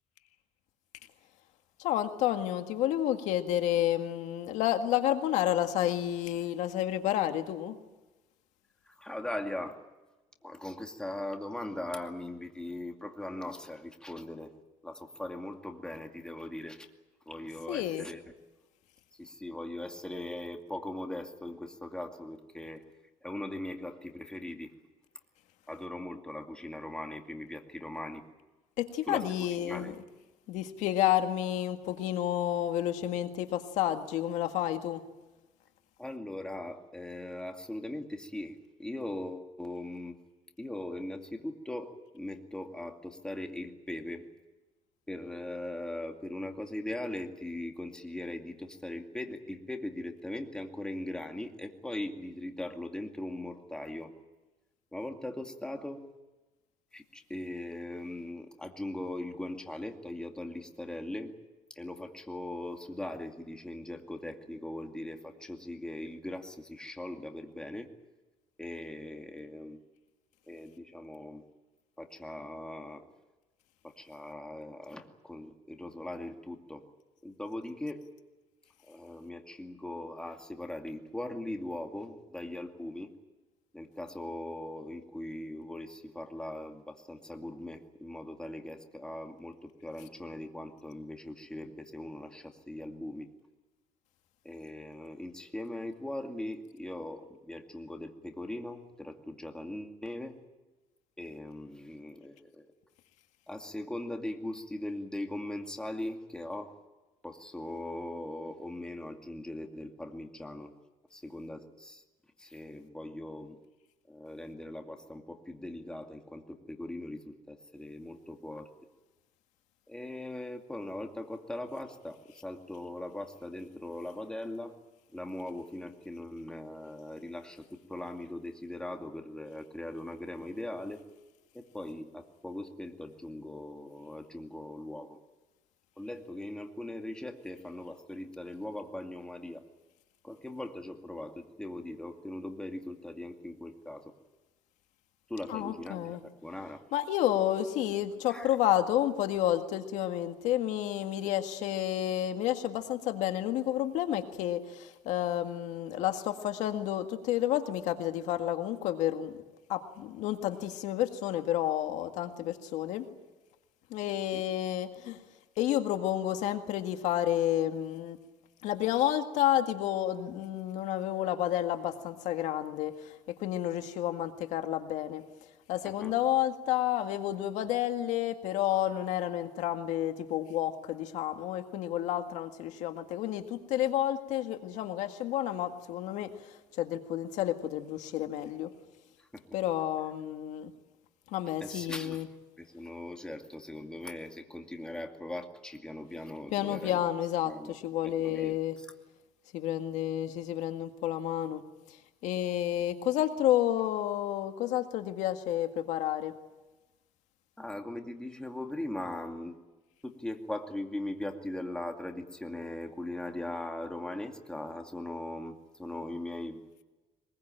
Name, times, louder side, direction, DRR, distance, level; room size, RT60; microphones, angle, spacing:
voice 1, 1.8-7.8 17.7-18.1 28.8-29.9 30.5-35.0 145.5-146.2 146.9-159.3 159.7-163.1 163.9-165.2 165.6-168.2 168.6-173.1 173.4-175.2 175.7-188.7 189.5-190.7 191.3-192.3 196.5-198.7 199.5-201.6 201.9-202.0 202.2-206.3, left 12 dB, 80° left, 7 dB, 1.9 m, -30 dB
voice 2, 8.9-9.8 10.4-14.5 14.8-16.9 17.3-18.2 19.1-22.8 23.2-24.7 25.7-28.3 29.1-29.2 29.7-30.0 36.0-40.2 40.6-44.2 45.1-54.1 54.9-56.0 56.9-61.3 61.7-67.9 68.6-69.8 70.5-71.4 72.0-73.1 73.8-76.8 77.2-78.1 78.9-83.1 83.7-93.3 94.4-100.4 101.2-102.7 103.5-106.7 107.2-110.7 111.1-112.0 112.4-113.6 114.1-118.7 119.9-124.8 125.1-131.0 131.5-135.2 136.0-139.6 140.2-144.0 145.3-146.8 148.3-148.5 164.3-164.4 175.8-176.1 189.2-189.4 191.6-192.2 192.6-197.0 197.4-197.7 198.0-198.6 207.6-209.6 210.0-216.6, left 1 dB, 5° left, 4 dB, 2.3 m, -40 dB
22.5 x 21.5 x 9.0 m, 1.1 s
cardioid pair, 125°, 12 cm